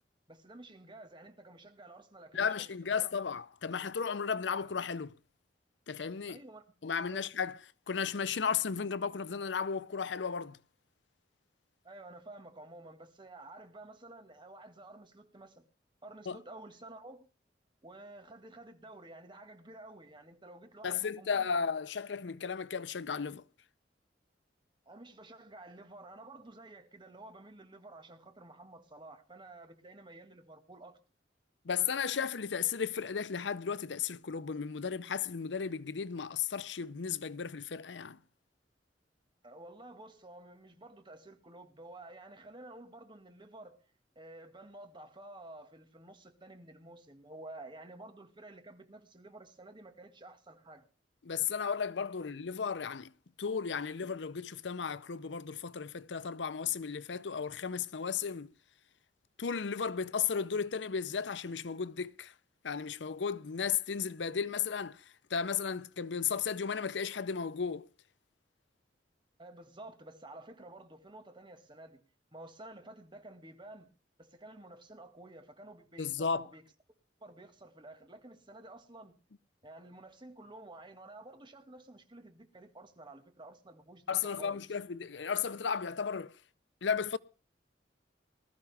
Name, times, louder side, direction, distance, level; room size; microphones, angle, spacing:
voice 1, 0.3-3.1 6.3-6.6 7.1-7.3 11.8-15.7 16.0-17.3 17.8-21.6 24.9-31.0 39.4-43.9 44.2-50.9 69.4-72.0 72.3-73.9 74.2-76.6 77.2-79.1 79.6-84.6, right 2 dB, 25° right, 1.8 m, -51 dB
voice 2, 2.3-5.1 5.9-6.4 6.8-7.6 7.9-10.6 16.3-16.4 20.8-23.4 31.6-38.2 51.2-53.1 53.4-58.5 59.4-62.3 62.6-65.0 65.3-67.9 76.0-76.5 84.1-86.3 86.8-87.2, left 6 dB, 90° left, 0.6 m, -34 dB
20.0 x 13.5 x 3.5 m
head